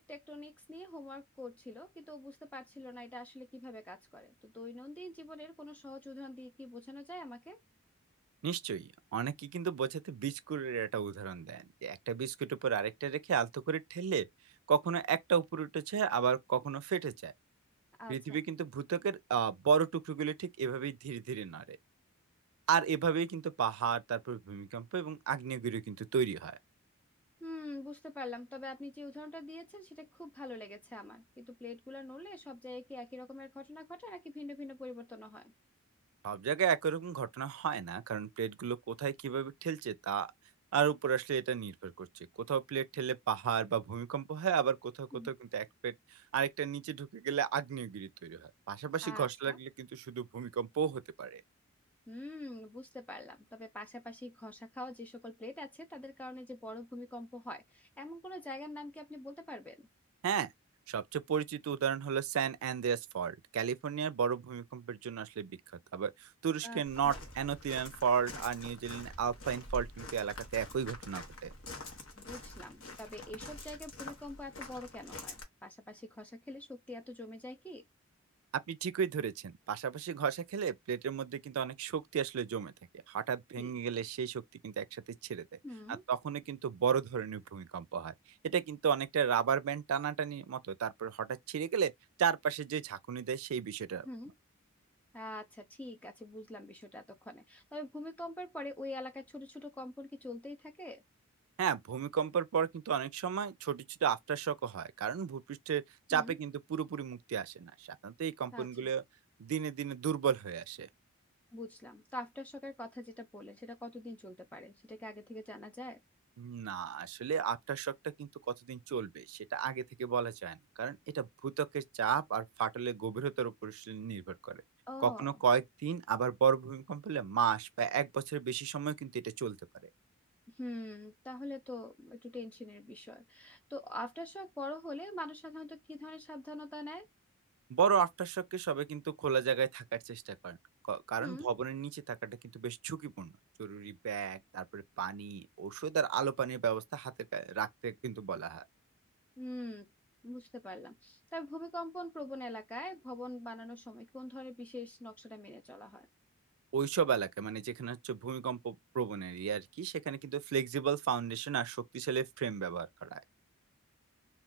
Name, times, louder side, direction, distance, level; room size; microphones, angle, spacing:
voice 1, 0.0-7.6 18.0-18.4 27.4-35.5 45.1-45.3 49.0-49.6 52.1-59.9 66.6-67.2 72.1-77.9 83.6-83.7 85.6-86.0 94.0-94.3 95.1-101.0 106.1-106.4 108.5-108.9 111.5-116.0 124.9-125.3 130.5-137.1 141.2-141.5 149.4-149.9 150.2-156.1, left 1 dB, 5° left, 0.4 m, -45 dB
voice 2, 8.4-14.3 14.7-17.3 18.1-21.8 22.7-26.6 36.2-40.3 40.7-42.1 42.5-45.9 46.3-51.4 60.2-60.5 60.9-65.6 65.9-66.1 66.4-71.5 78.7-82.7 83.1-85.0 85.3-85.5 85.9-88.1 88.4-91.9 92.2-94.1 101.6-105.8 106.1-109.0 109.4-110.9 116.4-118.3 118.6-124.6 125.0-129.6 137.7-140.6 140.9-143.3 143.6-148.6 156.7-163.3, right 7 dB, 85° right, 0.4 m, -33 dB
Walk footsteps, 66.9-75.4, left 2 dB, 70° left, 0.9 m, -46 dB
2.4 x 2.3 x 3.7 m
head